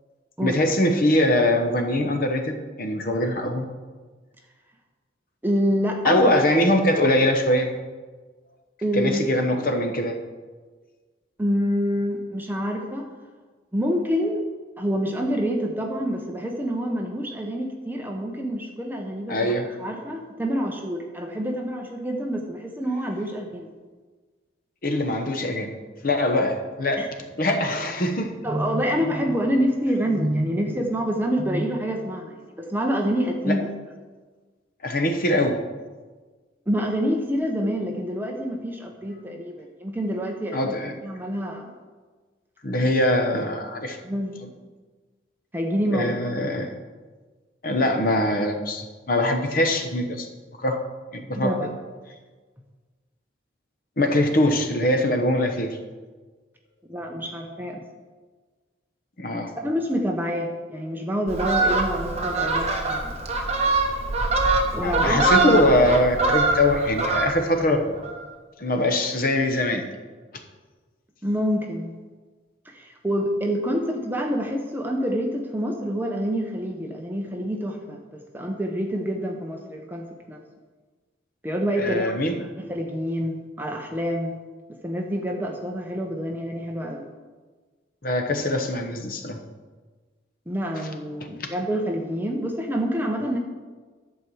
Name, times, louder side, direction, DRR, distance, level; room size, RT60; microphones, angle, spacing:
voice 1, 0.4-3.7 6.0-7.7 8.9-10.2 19.3-19.7 24.8-25.7 26.0-27.0 27.4-28.3 33.5-33.6 34.8-35.6 40.5-40.9 42.6-44.0 45.9-46.7 47.6-50.3 50.6-50.8 51.1-51.5 54.0-55.8 59.2-59.5 64.8-68.0 68.6-69.8 81.8-82.4 88.0-89.4, left 1 dB, 45° left, 5 dB, 1.0 m, -22 dB
voice 2, 5.4-6.3 8.8-9.2 11.4-13.1 13.7-14.4 14.8-19.5 19.8-23.7 26.9-27.1 28.4-33.7 36.7-40.8 41.0-41.7 44.0-44.4 45.5-46.3 51.3-51.7 56.9-57.8 59.5-63.2 64.7-65.3 71.2-71.9 72.6-80.4 81.4-84.3 84.8-87.0 90.5-93.4, equal, 10° right, 2 dB, 0.7 m, -27 dB
Fowl, 61.3-67.6 68.0-68.2, right 2 dB, 35° right, 0.9 m, -23 dB
11.0 x 4.5 x 7.1 m, 1.4 s
head